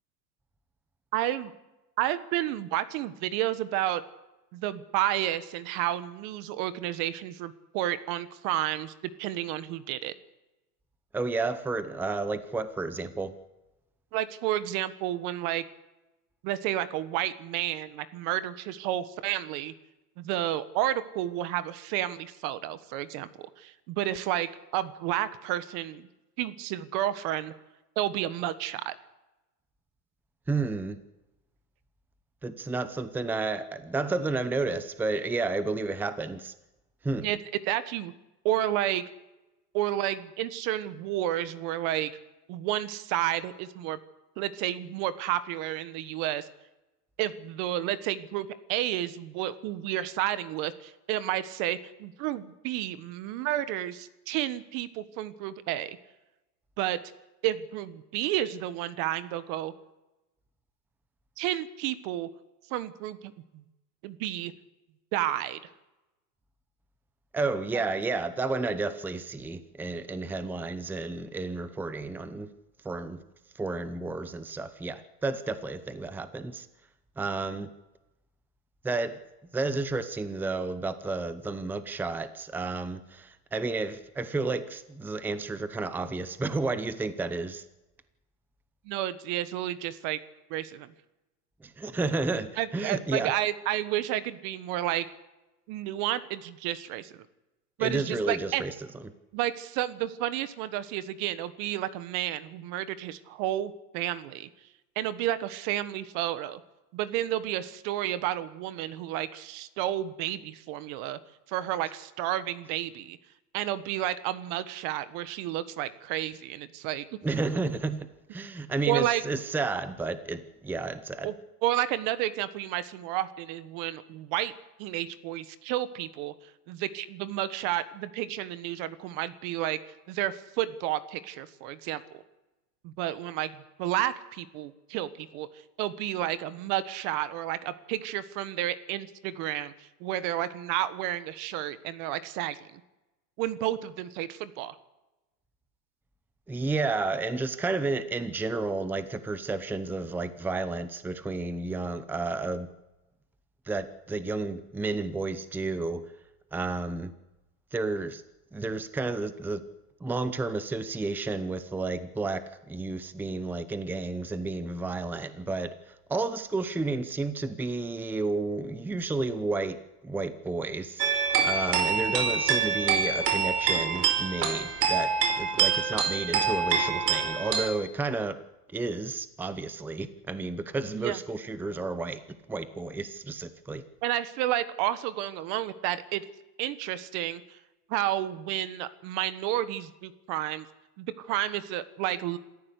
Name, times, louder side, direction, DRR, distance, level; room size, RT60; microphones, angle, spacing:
voice 1, 1.1-1.5 2.0-4.0 4.5-10.1 14.1-15.6 16.4-19.7 20.2-26.1 26.4-27.5 28.0-28.9 37.2-37.4 37.7-38.1 38.4-39.0 39.7-42.1 42.5-44.0 44.4-46.5 47.2-56.0 56.8-57.0 57.4-59.7 61.4-62.3 62.7-63.6 64.0-64.5 65.1-65.6 88.8-90.2 90.5-90.9 92.6-95.1 95.7-97.1 97.8-98.6 99.3-104.5 104.9-106.6 106.9-111.2 111.5-113.2 113.5-117.0 118.9-119.2 121.2-121.3 121.6-124.5 124.8-126.3 126.7-129.8 130.1-132.2 132.8-135.5 135.8-142.6 143.4-144.8 180.9-181.2 184.0-186.2 186.6-187.6 187.9-190.6 191.0-192.4, right 13 dB, 45° right, 15 dB, 1.5 m, -31 dB
voice 2, 11.1-13.3 30.5-31.0 32.4-36.5 37.0-37.3 67.3-72.5 72.8-73.2 73.5-76.7 77.2-77.7 78.8-79.2 79.5-87.6 91.6-93.3 97.8-98.7 99.0-99.1 117.2-121.3 146.5-152.7 153.7-156.1 156.5-157.1 157.7-158.2 158.5-159.6 160.0-175.1 175.4-178.4 178.7-182.2 182.5-183.8, right 3 dB, 5° right, 12 dB, 0.8 m, -31 dB
sound 1, 171.0-177.7, right 6 dB, 85° right, 4.9 m, -26 dB
27.0 x 14.5 x 8.3 m, 1.0 s
supercardioid pair, 145°, 47 cm